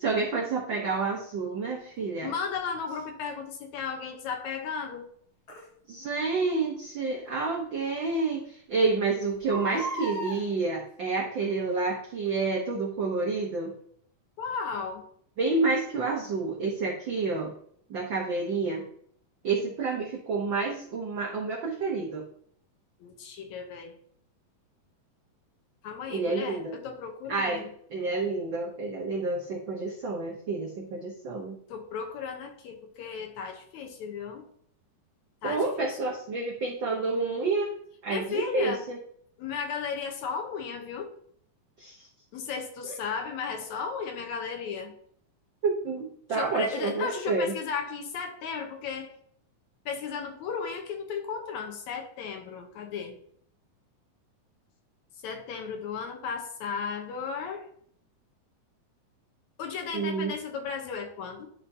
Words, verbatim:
Se alguém for desapegar o azul, minha filha. Manda lá no grupo e pergunta se tem alguém desapegando. Gente, alguém. Ei, mas o que eu mais queria é aquele lá que é todo colorido. Uau! Bem mais que o azul. Esse aqui, ó, da caveirinha. Esse pra mim ficou mais uma, o meu preferido. Mentira, velho. Calma aí, ele mulher. É lindo. Eu tô procurando. Ai, ele é lindo. Ele é lindo, sem condição, minha filha, sem condição. Tô procurando aqui, porque tá difícil, viu? Tá Não, difícil. A pessoa vive pintando unha. Aí é difícil. Minha galeria é só unha, viu? Não sei se tu sabe, mas é só unha minha galeria. Tá deixa, eu, não, deixa eu pesquisar aqui em setembro, porque pesquisando por unha que não tô encontrando. Setembro, cadê? Setembro do ano passado. O dia da independência hum. do Brasil é quando?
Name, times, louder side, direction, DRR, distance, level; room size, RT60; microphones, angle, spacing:
voice 1, 0.0-2.3 5.9-13.7 15.4-17.5 17.9-18.8 19.4-22.2 26.1-26.7 27.3-27.6 27.9-31.6 35.4-37.7 38.0-39.0 41.8-41.9 45.6-47.5 59.9-60.3, right 3 dB, 75° right, -1 dB, 1.0 m, -29 dB
voice 2, 2.2-5.0 14.4-15.0 23.0-24.0 25.8-27.7 31.7-34.5 35.4-36.1 38.1-38.8 39.4-41.1 42.3-44.9 46.3-49.1 49.9-53.2 55.2-57.7 59.6-61.5, left 6 dB, 70° left, 3 dB, 2.1 m, -35 dB
Crying sobbing, 2.9-3.0 5.5-5.7 7.3-7.4 7.9-8.0 8.2-8.3 9.3-10.4 11.4-11.7 12.3-12.4, right 1 dB, 45° left, 1.3 m, -36 dB
11.0 x 5.7 x 2.7 m, 0.64 s
omnidirectional pair, 3.7 m